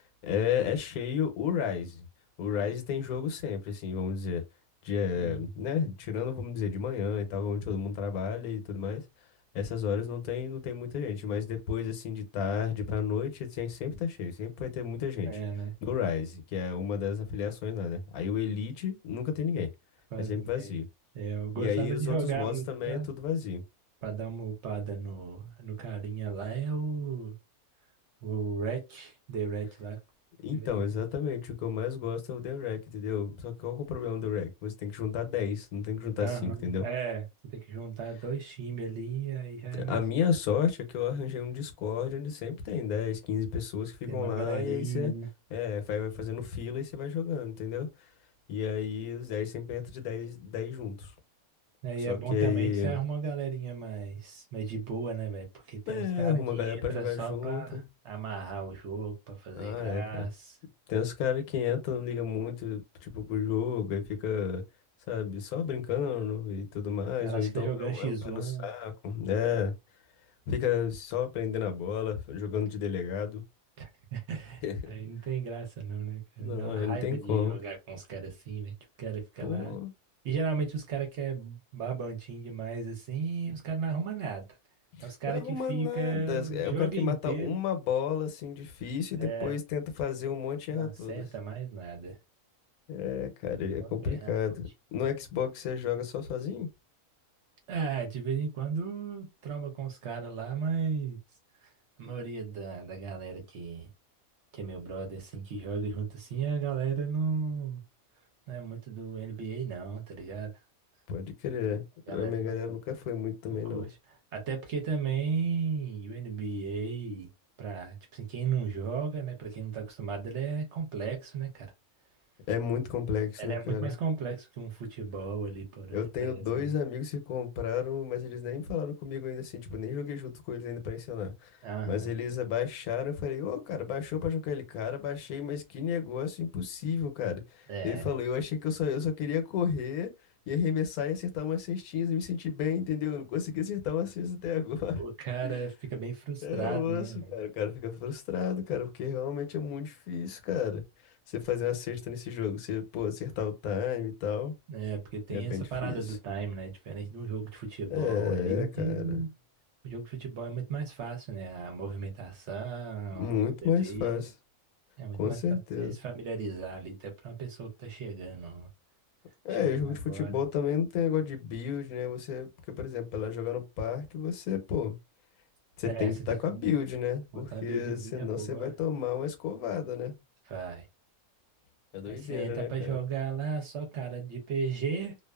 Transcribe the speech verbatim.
É, é cheio o Rise. O Rise tem jogo sempre, assim, vamos dizer. De, eh, né? Tirando, vamos dizer, de manhã e tal, onde todo mundo trabalha e tudo mais. Essas horas não tem, não tem muita gente. Mas depois, assim, de tarde pra noite, assim, sempre tá cheio. Sempre vai ter muita gente. É, né? No Rise, que é uma das afiliações lá, né? Aí o Elite nunca tem ninguém. É Pode sempre crer. vazio. É, eu E aí gostava de os outros jogar modos também é pra, tudo vazio. pra dar uma upada no, no carinha lá, é o, o Wreck, The Wreck lá. Então, Ele exatamente, o que eu mais gosto é o The Rack, entendeu? Só que qual que é o problema do Rack? Você tem que juntar dez, não tem que juntar cinco, Aham. entendeu? É, você tem que juntar dois times ali, aí já A minha sorte é que eu arranjei um Discord onde sempre tem dez, quinze pessoas que tem ficam uma lá e aí galerinha, você né? é, vai vai fazendo fila e você vai jogando, entendeu? E aí os dez sempre entram de dez dez juntos. É, e é Só que bom também que você aí, arruma uma galerinha mais, mais de boa, né, velho? Porque tem uns é, caras arruma a que galera pra entra jogar só junto. pra amarrar o jogo, pra fazer Ah, é, pô. graça. Tem os caras que entram, não ligam muito, tipo, pro jogo, aí fica, sabe, só brincando e tudo O mais, ou cara fica então jogando é um pé no X um. saco, né? Fica só prendendo a bola, jogando de delegado. Aí não tem graça não, né, cara? Dá Não, uma aí não raiva tem de como. jogar com os caras assim, né? Tipo, o cara fica lá. Pô, E geralmente os caras que é babantinho demais, assim, os caras não arrumam nada. É os não caras que arruma fica nada. É o o cara jogo que mata inteiro, uma bola, assim, difícil, e é, depois tenta fazer um monte e não erra acerta todas. mais nada. É, cara, é Só ferra complicado. tudo. No Xbox você joga só sozinho? Ah, de vez em quando tromba com os caras lá, mas a maioria da, da galera que, que é meu brother, assim, que joga junto assim, a galera não, não é muito do N B A não, tá ligado? Pode crer. A Eu, a minha galera galera nunca foi muito não também, não. curte. Até porque também o N B A, pra, tipo assim, quem não joga, né, pra quem não tá acostumado, ele é complexo, né, cara? É muito complexo, Ele né, é muito mais cara? complexo que um futebol ali, por, Eu por tenho dois exemplo. amigos que compraram, mas eles nem falaram comigo ainda assim, tipo, nem joguei junto com eles ainda pra ensinar. Mas Aham. eles baixaram, eu falei, ô, cara, baixou pra jogar ele, cara, baixei, mas que negócio impossível, cara. Ele É. falou, eu achei que eu só, eu só queria correr e arremessar e acertar umas cestinhas e me sentir bem, entendeu? Eu não consegui acertar uma cesta até agora. O cara fica bem É frustrado, né, osso, velho? cara. O cara fica frustrado, cara, porque realmente é muito difícil, cara. Você fazer uma cesta nesse jogo, você, pô, acertar o time e tal, É, porque é tem bem essa parada do difícil. time, né? Diferente de um jogo de futebol É, ali, cara. que o jogo de futebol é muito mais fácil, né? A movimentação, Muito mais ali, fácil, é muito com mais fácil você se certeza. familiarizar ali, até pra uma pessoa que tá chegando, É, e chegando jogo de agora. futebol também não tem negócio de build, né? Você, porque, por exemplo, ela jogar no parque, você, pô, você tem É, que você estar tem com a que build, né? botar a build Porque ali a senão você vai boa. tomar uma escovada, né? Vai. É Aí você doideira, entra né, pra cara? jogar lá, só cara de P G.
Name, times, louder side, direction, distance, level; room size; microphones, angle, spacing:
voice 1, 0.2-2.0 2.4-4.4 4.8-9.0 9.5-15.3 15.8-19.7 20.2-20.8 21.5-23.6 30.4-36.9 39.9-45.1 45.5-47.9 48.5-51.1 52.1-52.9 55.9-57.8 59.5-60.3 60.9-64.6 65.1-69.7 70.5-73.4 74.6-74.7 76.4-77.5 79.4-79.9 85.0-91.3 92.9-96.7 111.1-111.8 112.1-113.9 122.5-123.9 125.9-131.5 131.9-140.1 140.5-145.0 145.4-145.6 146.4-150.8 151.3-154.5 155.3-156.0 157.9-159.2 163.2-164.3 165.2-166.0 169.4-175.0 175.8-180.1 181.9-183.0, left 8 dB, 85° left, 1.1 m, -32 dB
voice 2, 15.3-15.7 20.1-20.7 21.1-23.1 24.0-27.3 28.2-30.0 30.5-30.8 36.2-37.2 37.5-40.0 44.1-45.3 51.8-60.6 67.2-68.7 73.8-78.7 79.0-79.8 80.2-84.4 85.0-87.6 89.1-89.5 90.7-92.2 93.8-94.6 97.7-101.2 101.6-101.7 102.0-103.9 104.5-107.8 108.5-110.5 112.1-112.5 113.6-114.0 114.3-117.3 117.6-121.7 123.4-126.7 131.6-132.1 137.7-138.1 145.0-147.3 154.7-159.3 159.8-163.4 163.6-164.2 165.0-165.4 165.8-168.7 169.5-170.3 175.8-176.2 176.5-176.6 177.3-178.7 180.5-180.9 182.1-185.2, right 6 dB, 60° right, 0.8 m, -35 dB
2.4 x 2.3 x 2.3 m
omnidirectional pair, 1.5 m